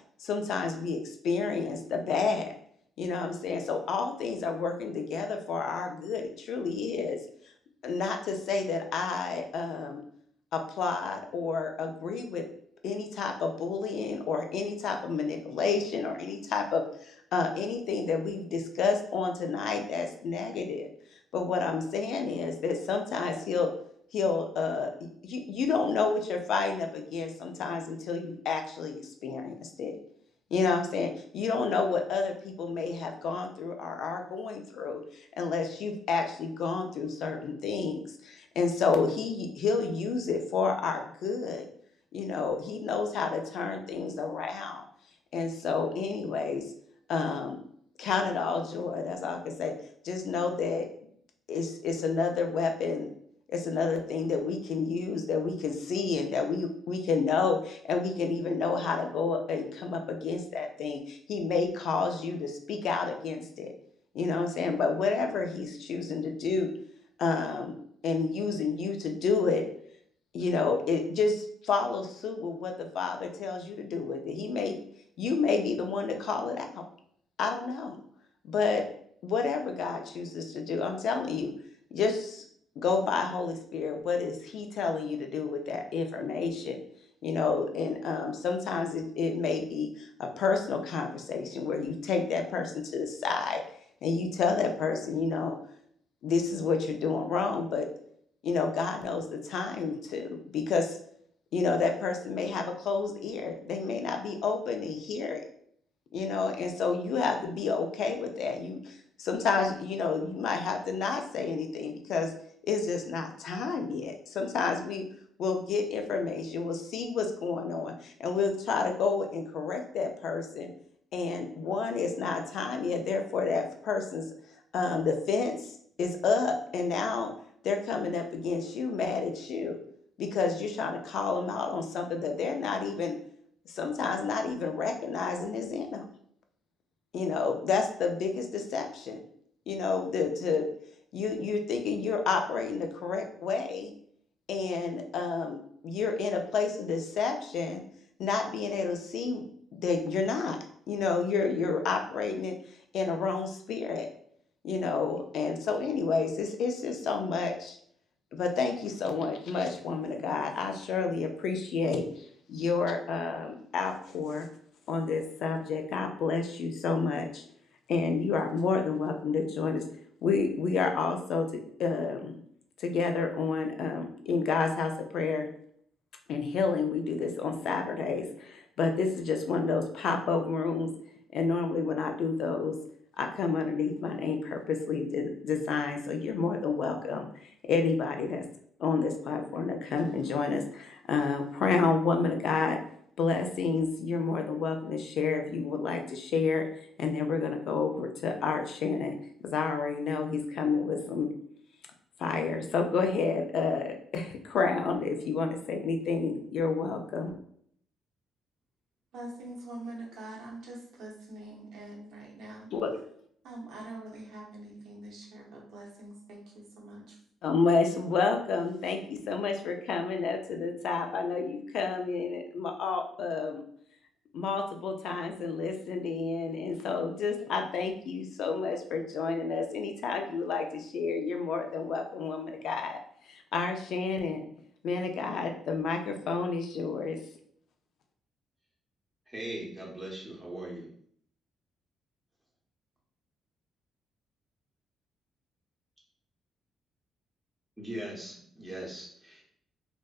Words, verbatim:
sometimes we experience the bad. You know what I'm saying? So all things are working together for our good. It truly is. Not to say that I um, applaud or agree with any type of bullying or any type of manipulation or any type of uh, anything that we've discussed on tonight that's negative. But what I'm saying is that sometimes he'll he'll uh, you, you don't know what you're fighting up against sometimes until you actually experienced it. You know what I'm saying? You don't know what other people may have gone through or are going through unless you've actually gone through certain things. And so he he'll use it for our good. You know, he knows how to turn things around. And so anyways, um, count it all joy. That's all I can say. Just know that it's it's another weapon. It's another thing that we can use, that we can see, and that we, we can know, and we can even know how to go and come up against that thing. He may cause you to speak out against it, you know what I'm saying? But whatever he's choosing to do um, and using you to do it, you know, it just follows suit with what the Father tells you to do with it. He may, you may be the one to call it out. I don't know. But whatever God chooses to do, I'm telling you, just go by Holy Spirit. What is he telling you to do with that information? You know, and um, sometimes it, it may be a personal conversation where you take that person to the side and you tell that person, you know, this is what you're doing wrong. But, you know, God knows the time to, because, you know, that person may have a closed ear. They may not be open to hear it, you know, and so you have to be okay with that. You sometimes, you know, you might have to not say anything because it's just not time yet. Sometimes we will get information, we'll see what's going on, and we'll try to go and correct that person. And one, it's not time yet, therefore that person's um, defense is up, and now they're coming up against you, mad at you, because you're trying to call them out on something that they're not even, sometimes not even recognizing is in them. You know, that's the biggest deception. You know, the to You, you're thinking you're operating the correct way, and um, you're in a place of deception, not being able to see that you're not. You know, you're you're operating in, in a wrong spirit, you know. And so anyways, it's, it's just so much. But thank you so much, much, woman of God. I surely appreciate your um, outpour on this subject. God bless you so much. And you are more than welcome to join us. We we are also to, um, together on um, in God's House of Prayer and Healing. We do this on Saturdays, but this is just one of those pop-up rooms. And normally when I do those, I come underneath my name, Purposely Designed. So you're more than welcome, anybody that's on this platform, to come and join us. Um, Crown Woman of God, blessings. You're more than welcome to share if you would like to share. And then we're going to go over to Art Shannon, because I already know he's coming with some fire. So go ahead, uh, Crown, if you want to say anything, you're welcome. Blessings, woman of God. I'm just listening, and right now, What? um, I don't really have anything to share, but blessings. Thank you so much. So much welcome. Thank you so much for coming up to the top. I know you've come in um, multiple times and listened in, and so just I thank you so much for joining us. Anytime you would like to share, you're more than welcome, woman of God. Our Shannon, man of God, the microphone is yours. Hey, God bless you. How are you? Yes, yes.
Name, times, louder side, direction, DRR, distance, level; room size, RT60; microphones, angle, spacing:
voice 1, 0.2-2.5 3.0-7.2 7.8-10.0 10.5-12.5 12.8-20.9 21.3-23.7 24.1-30.0 30.5-41.7 42.1-44.8 45.3-46.6 47.1-47.6 48.0-49.7 50.0-50.9 51.5-53.1 53.5-63.7 64.1-66.7 67.2-67.7 68.0-69.6 70.3-74.7 75.2-76.8 77.4-78.0 78.4-78.8 79.2-81.5 81.9-82.4 82.8-86.8 87.2-93.6 94.0-95.6 96.2-97.9 98.4-101.0 101.5-105.4 106.1-112.3 112.6-115.1 115.4-120.7 121.1-124.3 124.7-125.7 126.0-127.3 127.6-129.8 130.2-133.2 133.7-136.0 137.1-139.2 139.7-140.7 141.1-143.9 144.5-145.6 145.8-147.8 148.2-149.4 149.7-150.6 150.9-152.5 152.9-154.1 154.6-157.8 158.3-164.5 164.9-167.4 167.9-169.8 170.2-172.3 172.8-175.5 176.3-180.9 181.3-182.8 183.2-188.4 188.8-192.8 193.2-196.7 197.0-199.1 199.4-201.3 202.2-207.3 212.7-212.9 217.4-223.6 224.3-233.0 233.3-234.5 234.8-237.2, left 4 dB, 75° left, 5 dB, 0.3 m, -30 dB
voice 2, 209.1-212.7 213.4-217.2, right 1 dB, 80° right, -3 dB, 0.8 m, -44 dB
voice 3, 239.3-240.9 247.8-249.4, right 1 dB, 10° right, -4 dB, 0.8 m, -40 dB
2.5 x 2.1 x 2.3 m, 0.63 s
cardioid pair, 90°, 0 cm